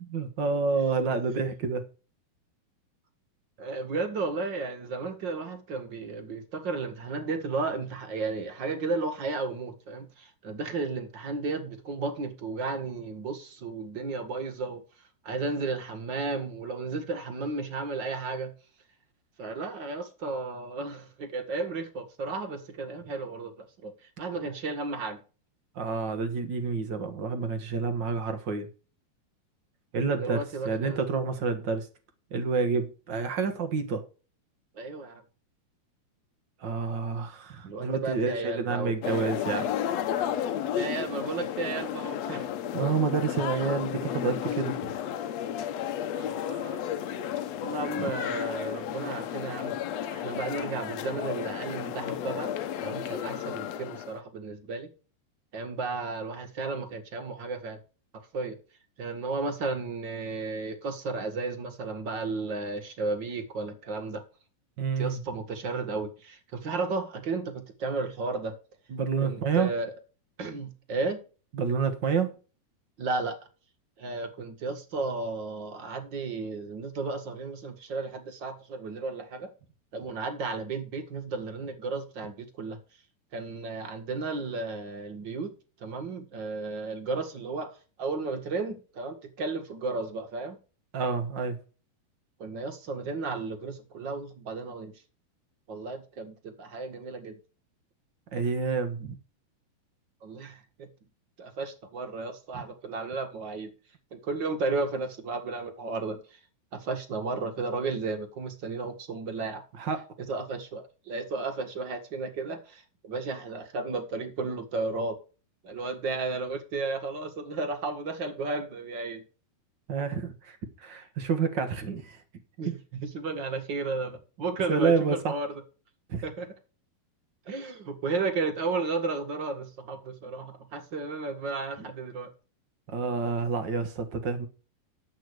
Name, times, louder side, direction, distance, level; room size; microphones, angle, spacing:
voice 1, 0.0-1.8 25.7-28.7 29.9-31.9 32.3-34.1 36.6-39.7 42.7-44.9 48.0-48.1 64.8-65.2 68.9-69.7 71.6-72.4 90.9-91.6 98.3-99.2 102.5-102.6 109.8-110.0 119.9-122.2 122.6-122.7 124.7-125.4 126.1-126.2 132.9-134.5, right 5 dB, 65° right, 1.1 m, -28 dB
voice 2, 3.6-14.8 15.2-18.5 19.4-25.2 30.1-31.0 34.7-35.2 37.7-39.2 40.8-42.5 46.1-46.9 47.6-49.7 50.1-52.5 52.8-54.9 55.5-57.8 58.3-58.6 59.0-64.2 65.0-68.6 69.2-69.9 70.4-71.2 73.0-73.4 74.0-79.5 79.9-82.8 83.3-85.5 85.8-90.6 92.4-94.9 95.7-97.4 100.2-100.9 101.4-103.7 104.1-106.2 106.7-109.6 110.3-115.2 115.6-119.2 122.6-125.5 126.2-126.5 127.5-132.3, right 3 dB, 45° right, 1.6 m, -33 dB
sound 1, 39.0-54.2, left 10 dB, 75° left, 1.5 m, -33 dB
11.5 x 7.8 x 4.9 m
omnidirectional pair, 4.4 m